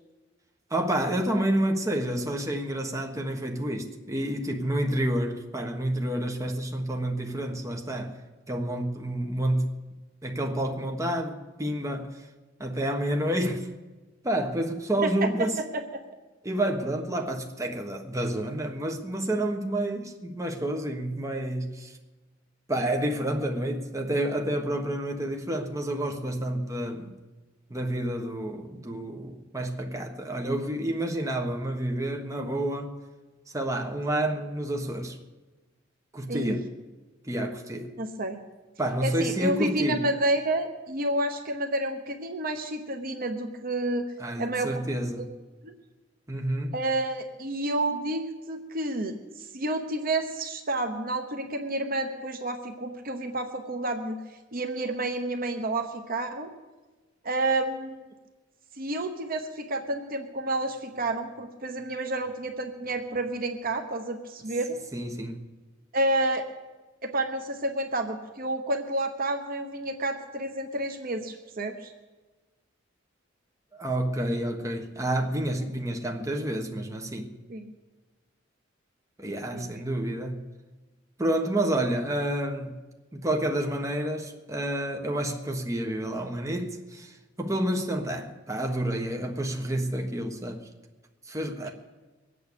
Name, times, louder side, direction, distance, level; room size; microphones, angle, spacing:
voice 1, 0.7-8.2 8.5-9.8 10.2-12.2 12.6-13.7 14.2-15.6 16.4-21.9 22.7-27.1 27.7-32.9 33.5-35.2 36.1-36.7 37.2-37.9 38.8-40.1 44.2-45.3 46.3-46.8 64.9-65.4 73.7-77.3 79.2-80.4 81.2-82.7 83.1-90.7 91.3-91.7, right 1 dB, 15° right, 1.3 m, -29 dB
voice 2, 15.0-16.0 36.3-36.6 38.0-38.4 39.0-44.1 44.4-44.8 45.2-45.3 45.6-45.7 46.7-54.2 54.5-56.5 57.2-58.0 58.8-64.8 65.9-66.4 67.0-71.9 77.5-77.7 79.5-79.7, right 2 dB, 50° right, 1.0 m, -30 dB
22.5 x 8.5 x 6.9 m
head